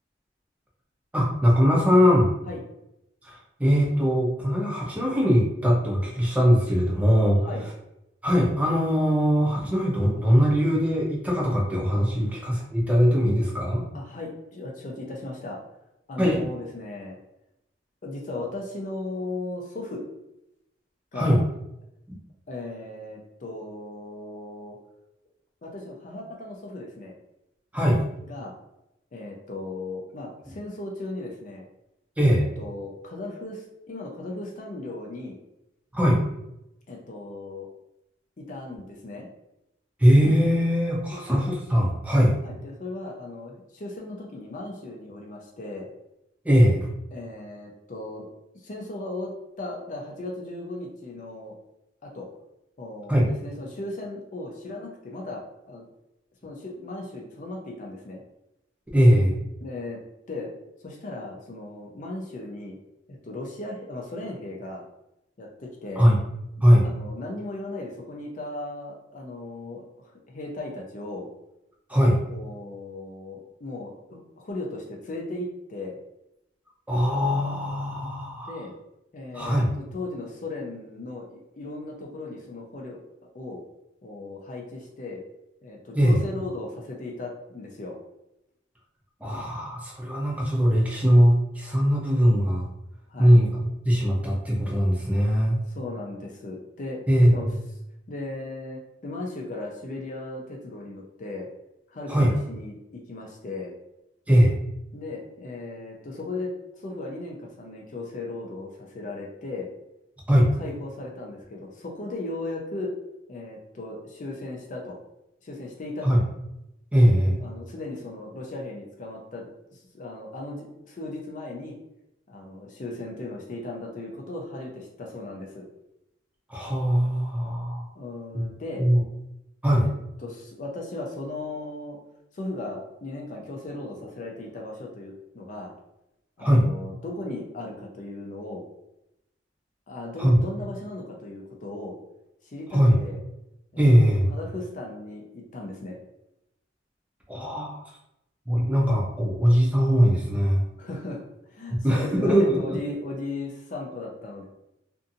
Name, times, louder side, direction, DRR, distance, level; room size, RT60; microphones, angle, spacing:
voice 1, 1.1-2.3 3.2-7.5 8.2-13.8 16.2-16.4 21.1-21.4 27.7-28.0 32.2-32.4 35.9-36.2 40.0-42.3 46.4-46.9 53.1-53.3 58.9-59.4 66.0-66.2 66.6-66.9 71.9-72.2 76.9-78.6 79.3-79.7 85.9-86.2 89.2-92.7 93.2-95.6 97.1-97.6 102.1-102.4 104.3-104.5 110.3-110.5 116.0-116.2 116.9-117.4 126.5-127.9 128.3-128.5 128.8-129.0 129.6-129.9 136.4-136.7 140.2-140.4 142.7-143.0 143.8-144.3 147.3-147.8 148.5-150.6 151.8-152.8, equal, 10° right, -3 dB, 0.6 m, -21 dB
voice 2, 13.9-15.6 16.1-17.2 18.0-20.0 21.1-21.4 22.5-24.8 25.6-27.1 28.3-28.5 29.1-31.7 32.4-35.4 36.9-37.7 38.4-39.3 41.1-41.2 42.4-45.9 47.1-48.3 48.5-51.6 52.0-52.3 52.8-55.9 56.4-58.2 59.6-60.0 60.3-60.5 60.8-62.8 63.1-64.8 65.4-66.1 66.8-71.3 72.3-76.0 78.5-78.7 79.1-83.0 83.3-83.6 84.0-85.2 85.6-88.0 93.1-93.4 95.7-97.0 97.3-97.5 98.1-101.5 101.9-103.7 104.9-109.7 110.3-112.9 113.3-115.0 115.4-116.2 117.4-121.8 122.3-125.6 127.9-128.9 129.7-129.9 130.2-132.0 132.3-135.7 136.4-138.6 139.9-142.0 142.4-143.2 143.7-146.0 150.8-151.2 151.5-154.4, left 2 dB, 40° left, -1 dB, 0.5 m, -37 dB
2.6 x 2.5 x 2.6 m, 0.84 s
head